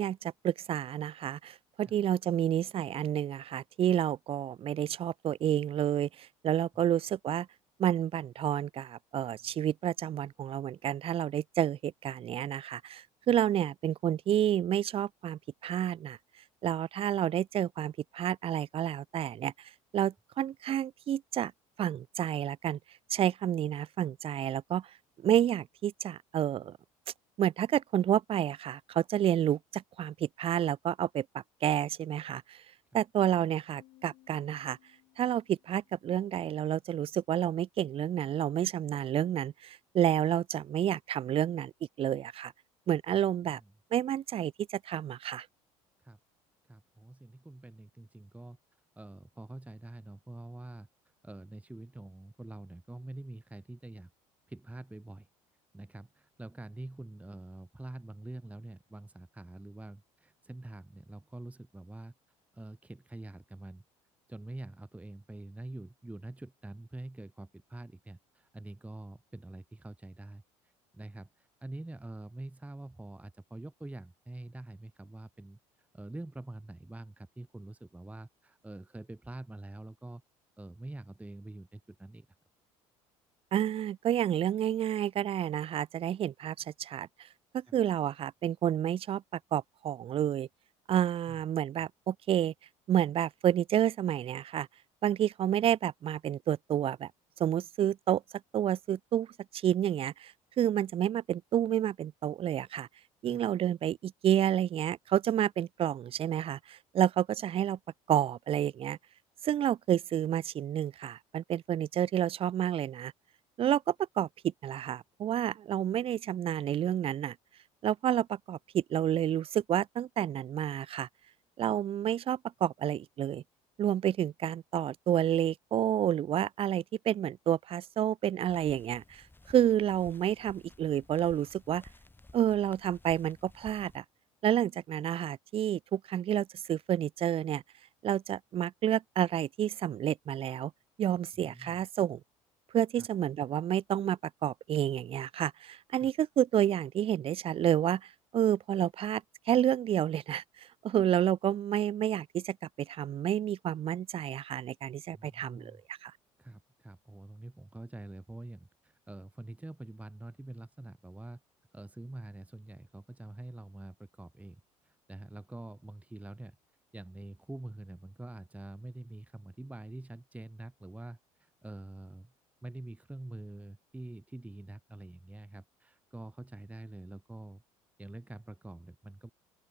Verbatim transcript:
อยากจะปรึกษานะคะพอดีเราจะมีนิสัยอันหนึ่งอะค่ะที่เราก็ไม่ได้ชอบตัวเองเลยแล้วเราก็รู้สึกว่ามันบั่นทอนกับเอ่อชีวิตประจำวันของเราเหมือนกันถ้าเราได้เจอเหตุการณ์เนี้ยน่ะค่ะคือเราเนี่ยเป็นคนที่ไม่ชอบความผิดพลาดน่ะแล้วถ้าเราได้เจอความผิดพลาดอะไรก็แล้วแต่เนี่ยเราค่อนข้างที่จะฝังใจแล้วกันใช้คำนี้นะฝังใจแล้วก็ไม่อยากที่จะเอ่อ เหมือนถ้าเกิดคนทั่วไปอะค่ะเขาจะเรียนรู้จากความผิดพลาดแล้วก็เอาไปปรับแก้ใช่ไหมคะแต่ตัวเราเนี่ยค่ะกลับกันน่ะค่ะถ้าเราผิดพลาดกับเรื่องใดแล้วเราจะรู้สึกว่าเราไม่เก่งเรื่องนั้นเราไม่ชำนาญเรื่องนั้นแล้วเราจะไม่อยากทำเรื่องนั้นอีกเลยอะค่ะเหมือนอารมณ์แบบอืมไม่มั่นใจที่จะทำอะค่ะ ครับครับโอ้โฮสิ่งที่คุณเป็นเนี่ยจริงๆก็เอ่อพอเข้าใจได้เนาะเพราะว่าเอ่อในชีวิตของคนเราเนี่ยก็ไม่ได้มีใครที่จะอยากผิดพลาดบ่อยๆนะครับแล้วการที่คุณเอ่อพลาดบางเรื่องแล้วเนี่ยบางสาขาหรือบางเส้นทางเนี่ยเราก็รู้สึกแบบว่าเอ่อเข็ดขยาดกับมันจนไม่อยากเอาตัวเองไปณอยู่อยู่ณจุดนั้นเพื่อให้เกิดความผิดพลาดอีกเนี่ยอันนี้ก็เป็นอะไรที่เข้าใจได้นะครับอันนี้เนี่ยเอ่อไม่ทราบว่าพออาจจะพอยกตัวอย่างให้ได้ไหมครับว่าเป็น เอ่อเรื่องประมาณไหนบ้างครับที่คุณรู้สึกแบบว่าเอ่อเคยไปพลาดมาแล้วแล้วก็เอ่อไม่อยากเอาตัวเองไปอยู่ในจุดนั้นอีกอะครับอาก็อย่างเรื่องง่ายๆก็ได้นะคะจะได้เห็นภาพชัดๆก็คือครับเราอะค่ะเป็นคนไม่ชอบประกอบของเลยอ่าเหมือนแบบโอเคเหมือนแบบเฟอร์นิเจอร์สมัยเนี้ยค่ะบางทีเขาไม่ได้แบบมาเป็นตัวๆแบบสมมุติซื้อโต๊ะสักตัวซื้อตู้สักชิ้นอย่างเงี้ยคือมันจะไม่มาเป็นตู้ไม่มาเป็นโต๊ะเลยอะค่ะยิ่งเราเดินไป IKEA อะไรเงี้ยเขาจะมาเป็นกล่องใช่ไหมคะแล้วเขาก็จะให้เราประกอบอะไรอย่างเงี้ยซึ่งเราเคยซื้อมาชิ้นหนึ่งค่ะมันเป็นเฟอร์นิเจอร์ที่เราชอบมากเลยนะ แล้วเราก็ประกอบผิดนั่นแหละค่ะเพราะว่าเราไม่ได้ชำนาญในเรื่องนั้นน่ะแล้วพอเราประกอบผิดเราเลยรู้สึกว่าตั้งแต่นั้นมาอะค่ะเราไม่ชอบประกอบอะไรอีกเลยรวมไปถึงการต่อตัว Lego หรือว่าอะไรที่เป็นเหมือนตัว Puzzle เป็นอะไรอย่างเงี้ยคือเราไม่ทำอีกเลยเพราะเรารู้สึกว่าเออเราทำไปมันก็พลาดอะแล้วหลังจากนั้นน่ะค่ะที่ทุกครั้งที่เราจะซื้อเฟอร์นิเจอร์เนี่ยเราจะมักเลือกอะไรที่สำเร็จมาแล้วยอมเสียอืค่ามส่ง เพื่อคที่จะเหรับมือนแบบว่าไม่ต้องมาประกอบเองอย่างเงี้ยค่ะอันนี้ก็ครับคือตัวอย่างที่เห็นได้ชัดเลยว่าเออพอเราพลาดแค่เรื่องเดียวเลยนะเออแล้วเราก็ไม่ไม่อยากที่จะกลับไปทำไม่มีความมั่นใจอะค่ะในการที่จะอืไปทำเลม ยอะค่ะ ครับครับโอ้โฮตรงนี้ผมเข้าใจเลยเพราะว่าอย่างเอ่อเฟอร์นิเจอร์ปัจจุบันเนาะที่เป็นลักษณะแบบว่าเอ่อซื้อมาเนี่ยส่วนใหญ่เขาก็จะให้เรามาประกอบเองนะครับแล้วก็บางทีแล้วเนี่ยอย่างในคู่มือเนี่ยมันก็อาจจะไม่ได้มีคำอธิบายที่ชัดเจนนักหรือว่าเอ่อไม่ได้มีเครื่องมือที่ที่ดีนักอะไรอย่างเงี้ยครับก็เข้าใจได้เลยแล้วก็อย่างเรื่องการประกอบเนี่ยมันก็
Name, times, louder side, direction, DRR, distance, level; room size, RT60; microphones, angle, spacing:
voice 1, 0.0-7.5 7.8-16.2 16.6-21.5 21.8-22.8 23.1-24.9 25.2-26.8 27.4-31.2 31.6-32.6 32.9-34.8 35.2-41.7 42.0-42.5 42.9-43.6 43.9-45.5 83.5-87.1 87.5-90.5 90.9-92.5 92.9-94.7 95.0-97.1 97.4-98.2 98.5-99.3 99.5-102.9 103.2-107.8 108.1-109.0 109.4-113.1 113.6-117.4 117.8-121.1 121.6-123.4 123.8-131.8 132.3-134.0 134.4-137.6 138.0-140.7 141.0-142.2 142.7-149.2 149.5-155.7 156.0-156.1, right 10 dB, 35° right, 0.4 m, -30 dB
Piano, 33.8-37.2, left 17 dB, 60° left, 4.7 m, -65 dB
voice 2, 46.7-48.6 49.0-50.9 51.2-54.1 54.5-55.3 55.7-62.1 62.5-63.8 64.3-70.4 70.9-80.2 80.6-82.3 87.7-87.8 91.3-91.4 103.3-103.4 141.4-141.9 143.0-143.1 146.0-146.1 155.1-155.8 156.4-161.4 161.7-166.6 166.9-172.3 172.6-177.6 178.0-179.3, right 2 dB, 10° right, 1.1 m, -46 dB
sound 1, 128.5-134.0, left 2 dB, 10° left, 1.8 m, -56 dB
open air
hypercardioid pair, 60°, 17 cm